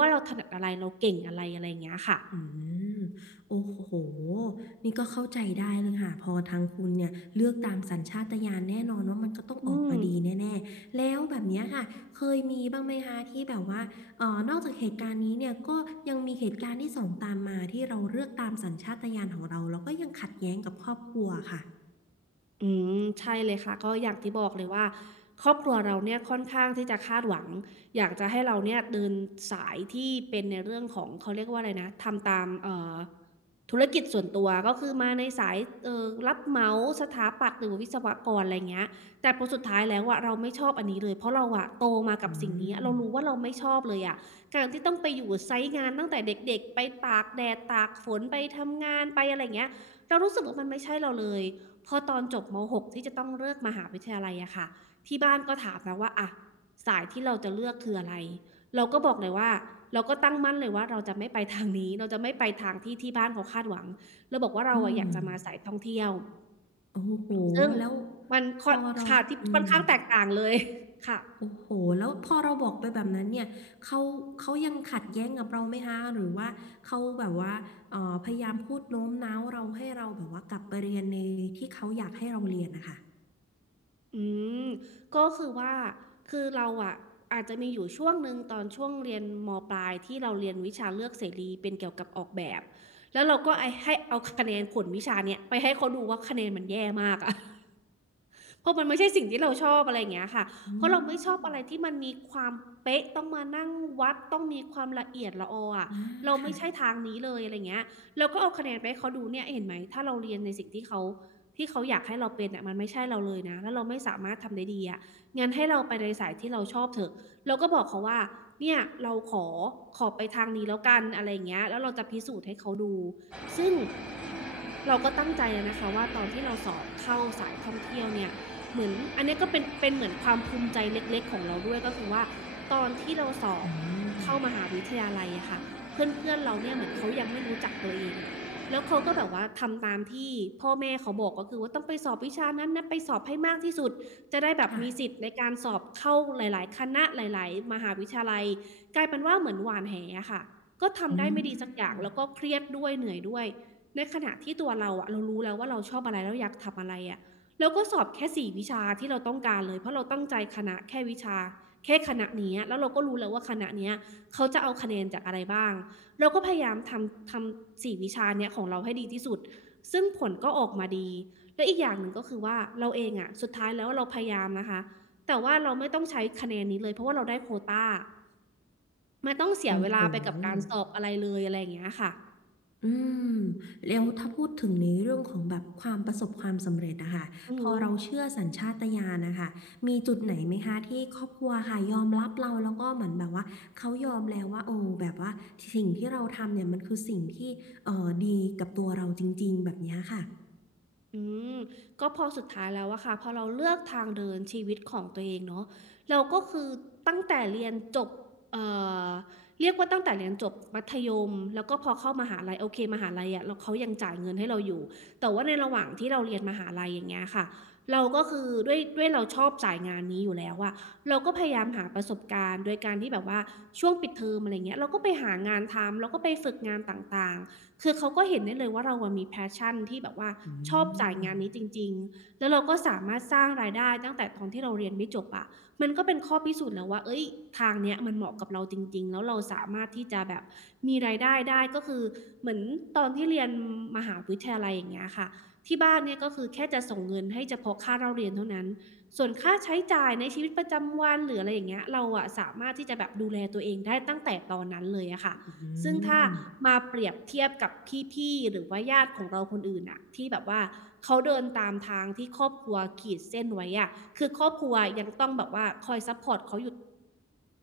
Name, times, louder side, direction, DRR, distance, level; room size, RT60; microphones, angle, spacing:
voice 1, 0.0-2.2 9.6-10.1 22.6-33.1 33.7-51.5 51.9-54.7 55.1-56.3 56.9-58.4 58.7-59.6 59.9-66.2 67.5-67.8 68.3-68.8 69.0-69.2 69.5-70.7 71.0-71.2 84.1-84.8 85.1-85.9 86.3-87.0 87.3-97.5 98.3-105.9 106.2-111.1 111.6-115.0 115.3-117.1 117.5-118.3 118.6-123.1 123.5-123.9 124.8-128.5 128.7-132.4 132.7-133.7 134.2-138.3 138.7-150.5 150.8-153.5 153.9-157.2 157.6-161.5 161.8-165.8 166.2-167.6 167.8-169.6 169.9-171.2 171.6-174.8 175.3-178.0 179.2-182.2 187.5-187.9 201.1-201.7 202.0-206.8 207.1-208.1 208.5-230.4 230.6-232.1 232.4-235.5 235.8-242.1 242.4-248.8 249.1-255.4 255.8-256.3 256.6-260.7 261.0-263.9 264.1-266.7, right 4 dB, 35° right, 15 dB, 1.1 m, -30 dB
voice 2, 2.3-21.6 42.3-43.0 64.7-65.4 66.9-68.0 68.7-69.2 69.4-69.9 71.4-83.0 100.7-101.3 105.9-106.6 133.6-134.4 144.7-144.9 151.1-152.1 179.7-180.7 182.8-200.3 230.4-231.3 255.6-256.4, left 1 dB, 55° left, 12 dB, 1.3 m, -32 dB
sound 1, 123.3-139.2, right 1 dB, 5° right, 6.1 m, -39 dB
24.0 x 23.0 x 8.3 m, 1.1 s
head